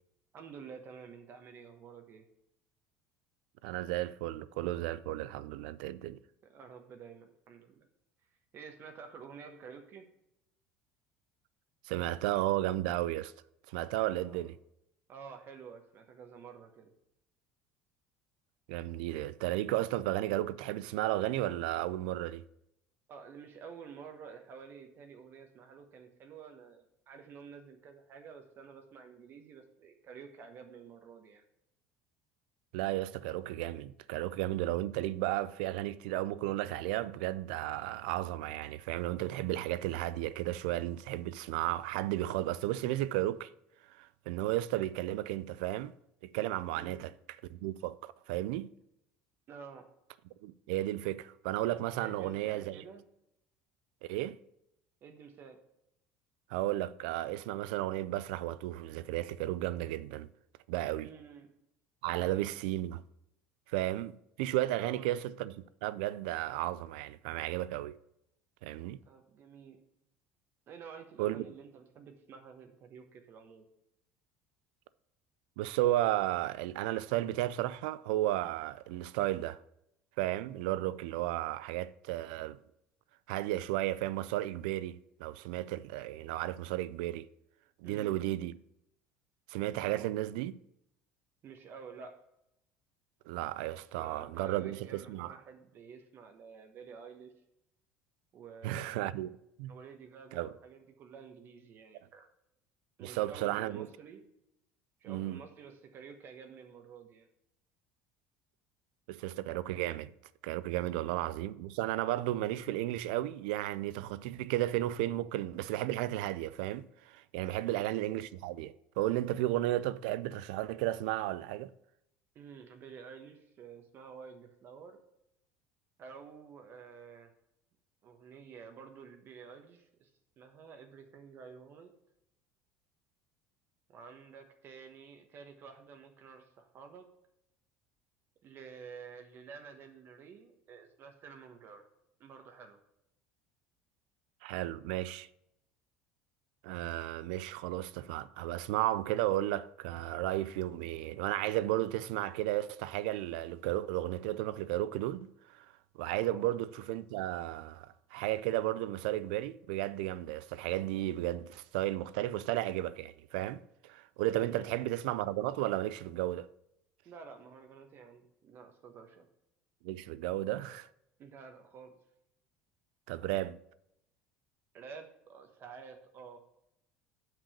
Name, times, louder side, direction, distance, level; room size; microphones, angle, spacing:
voice 1, 0.3-2.2 6.4-7.9 8.5-10.0 14.2-14.4 15.1-16.9 23.1-31.4 46.7-47.1 49.5-49.8 52.0-53.0 55.0-55.6 61.0-61.5 62.2-62.6 64.8-65.1 69.0-69.8 70.7-73.6 87.8-88.2 89.8-90.1 91.4-92.2 94.0-97.3 98.3-99.1 99.7-102.3 103.0-104.2 105.0-107.3 111.0-111.2 117.6-117.9 122.3-125.0 126.0-127.3 128.0-130.1 130.4-131.9 133.9-137.0 138.4-141.8 142.2-142.8 156.2-156.4 164.5-164.8 167.0-169.3 171.2-171.9 174.7-176.4, right 6 dB, 50° right, 1.2 m, -50 dB
voice 2, 3.6-6.2 11.8-13.3 13.7-14.6 18.7-22.4 32.7-43.5 43.9-45.9 46.3-47.1 47.5-48.7 50.4-52.8 54.0-54.4 56.5-60.3 60.7-61.1 62.0-63.0 63.7-65.5 65.8-67.9 68.6-69.0 71.2-71.5 75.6-79.6 80.2-82.6 83.3-87.3 87.8-88.5 89.5-90.6 93.3-95.3 98.6-99.3 99.6-99.8 100.3-100.5 103.0-103.9 105.1-105.4 109.1-110.1 110.4-121.7 144.4-145.3 146.6-155.7 156.0-166.5 169.8-170.9 173.1-173.6, right 15 dB, 80° right, 0.4 m, -33 dB
6.0 x 5.2 x 6.6 m
supercardioid pair, 85°, 5 cm